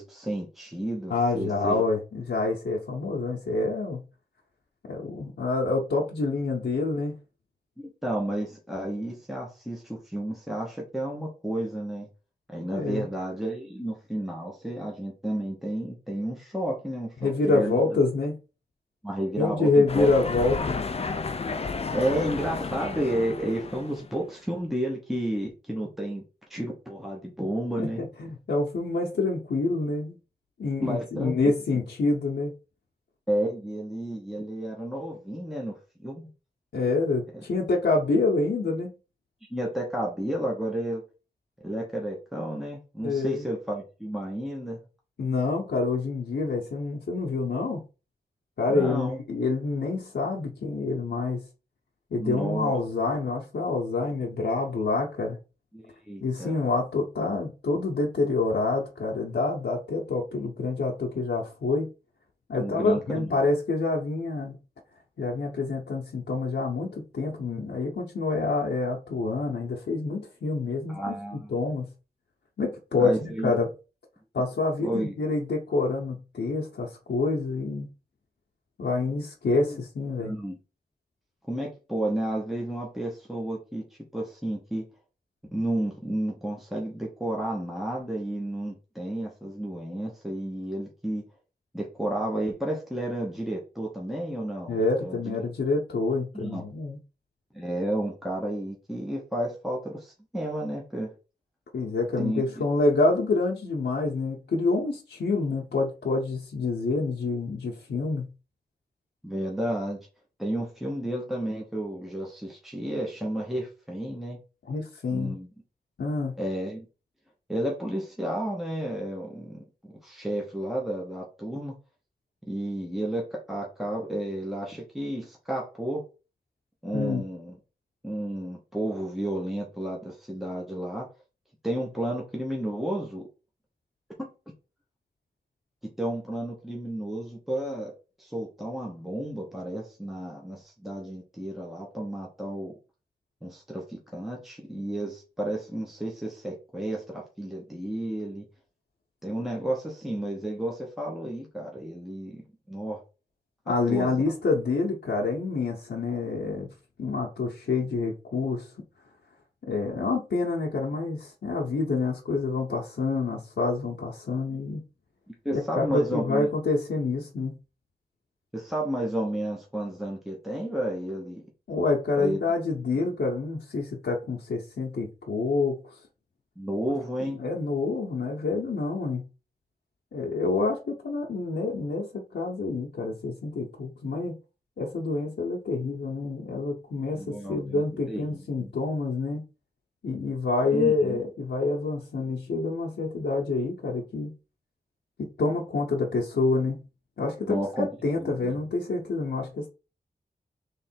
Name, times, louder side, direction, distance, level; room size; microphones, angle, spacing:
voice 1, 0.0-1.8 7.8-12.1 12.5-18.0 19.0-20.1 21.9-26.2 26.5-28.0 30.8-31.5 33.3-36.3 39.5-41.0 41.6-44.8 48.7-49.2 52.2-52.8 55.7-56.6 62.6-63.4 70.9-71.5 73.0-73.5 74.8-75.1 79.6-79.8 80.2-80.6 81.5-83.8 84.1-84.9 85.5-91.2 91.7-95.4 96.3-96.6 97.5-101.1 102.2-102.6 109.2-110.0 110.4-114.4 115.1-115.5 116.4-116.9 117.5-119.6 120.0-121.7 122.5-126.0 126.8-127.6 128.0-131.1 131.6-133.2 135.8-137.9 138.2-142.7 143.4-148.4 149.2-153.0 153.7-154.2 165.4-166.5 168.5-171.5 172.2-172.4 176.6-177.4 187.1-187.8 188.1-188.7 190.7-191.2 197.4-197.9 198.2-198.6, right 1 dB, ahead, 1.0 m, -32 dB
voice 2, 1.1-4.0 4.9-7.2 12.7-13.1 17.2-18.4 19.4-20.8 27.8-30.2 30.6-32.5 36.7-38.9 43.0-43.4 45.2-47.8 48.6-51.4 52.1-55.4 56.2-61.9 62.5-64.6 65.2-71.1 71.5-71.9 72.6-73.7 74.3-77.9 78.8-80.3 94.7-97.0 101.7-108.3 114.7-115.4 116.0-116.4 126.9-127.2 153.7-156.7 157.0-158.7 159.7-164.8 165.5-167.5 171.7-175.8 177.2-179.2 180.1-184.4 184.8-189.4 190.0-194.3 195.2-196.8 197.2-199.7, left 3 dB, 85° left, 0.8 m, -27 dB
sound 1, 19.9-24.1, left 4 dB, 35° left, 0.4 m, -32 dB
3.6 x 3.2 x 4.4 m
wide cardioid pair, 130°, 17 cm